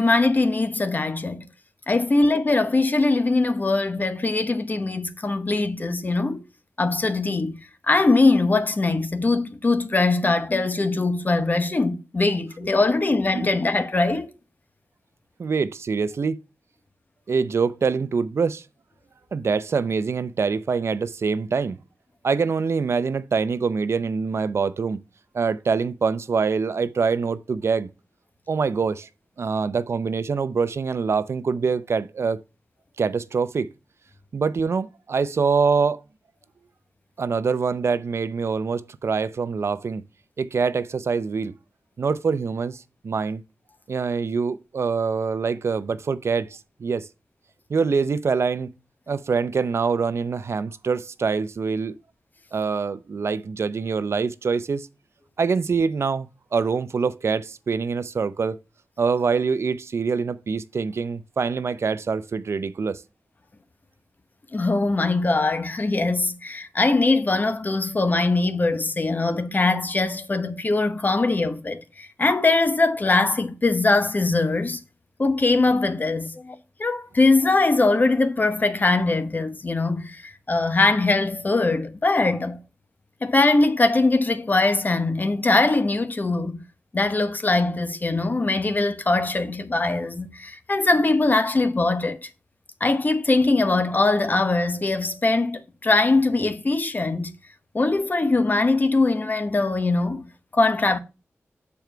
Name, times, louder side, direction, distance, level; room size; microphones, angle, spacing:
voice 1, 0.0-1.5 1.9-6.4 6.8-7.6 7.8-14.3 64.5-74.8 75.2-82.6 83.2-86.6 86.9-92.3 92.8-97.3 97.7-101.0, left 3 dB, 40° left, 1.1 m, -21 dB
voice 2, 15.4-16.4 17.3-18.6 19.3-21.8 22.2-25.0 25.3-27.9 28.5-29.1 29.4-32.4 33.0-33.7 34.3-36.0 37.2-40.0 40.4-41.5 42.0-43.4 43.9-47.1 47.7-48.7 49.1-52.0 52.5-54.9 55.4-58.6 59.0-63.0, right 5 dB, 65° right, 0.5 m, -24 dB
7.1 x 4.6 x 5.5 m
wide cardioid pair, 90°, 5 cm